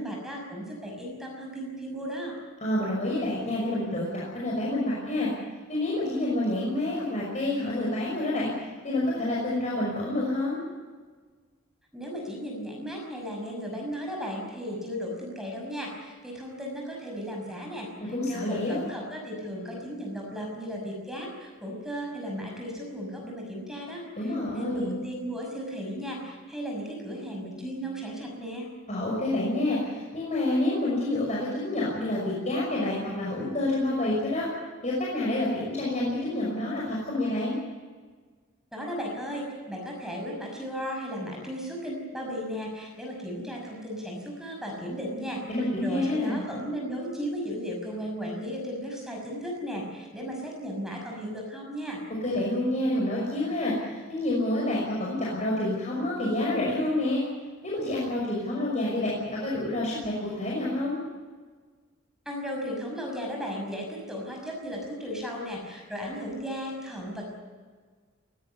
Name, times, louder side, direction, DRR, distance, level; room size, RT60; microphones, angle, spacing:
voice 1, 0.0-2.3 11.9-28.7 38.7-52.0 62.3-67.2, equal, ahead, -1 dB, 5.8 m, -35 dB
voice 2, 2.6-5.3 5.7-8.5 8.8-10.6 18.0-18.8 24.2-24.9 28.9-34.5 34.8-37.6 45.5-46.4 52.2-57.2 57.6-59.1 59.4-61.0, left 1 dB, 35° left, -4 dB, 5.9 m, -28 dB
20.5 x 19.0 x 9.5 m, 1.5 s
head